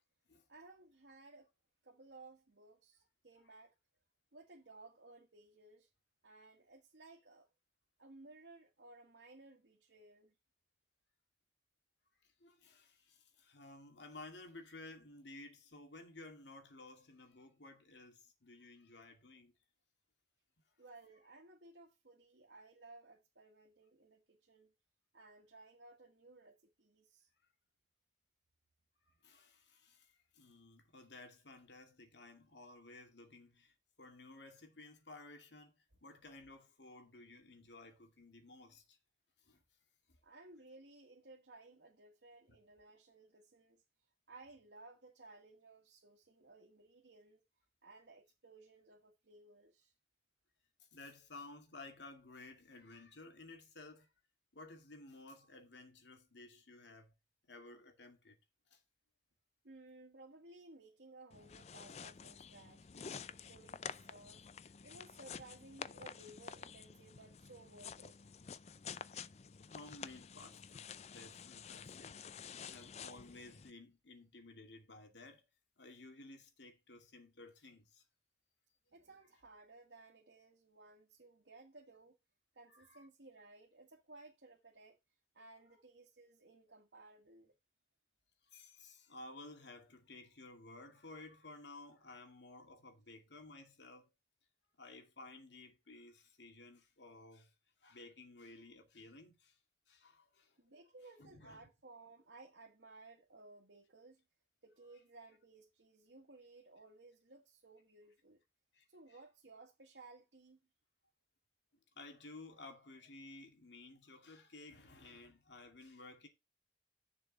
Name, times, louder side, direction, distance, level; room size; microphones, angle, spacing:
voice 1, 0.5-1.5 1.8-3.7 4.3-5.9 6.2-7.5 8.0-10.3 20.8-24.7 25.1-27.3 40.2-43.8 44.3-47.4 47.8-49.9 59.6-62.9 63.3-64.5 64.8-68.3 78.9-82.2 82.5-85.0 85.3-87.5 100.6-104.2 104.6-108.4 108.9-110.6, right 2 dB, 85° right, 1.7 m, -59 dB
voice 2, 12.4-19.5 29.1-35.8 36.0-39.0 39.4-39.6 40.1-40.2 50.9-54.1 54.5-57.1 57.4-58.4 58.7-58.8 62.9-63.1 69.6-72.3 72.6-75.4 75.8-78.0 82.7-83.0 88.5-94.1 94.8-97.5 97.8-99.6 99.9-100.6 101.2-101.6 108.7-109.2 112.0-116.3, left 2 dB, 85° left, 2.4 m, -55 dB
sound 1, 61.3-73.7, left 7 dB, 35° left, 0.4 m, -50 dB
7.0 x 5.2 x 6.5 m
head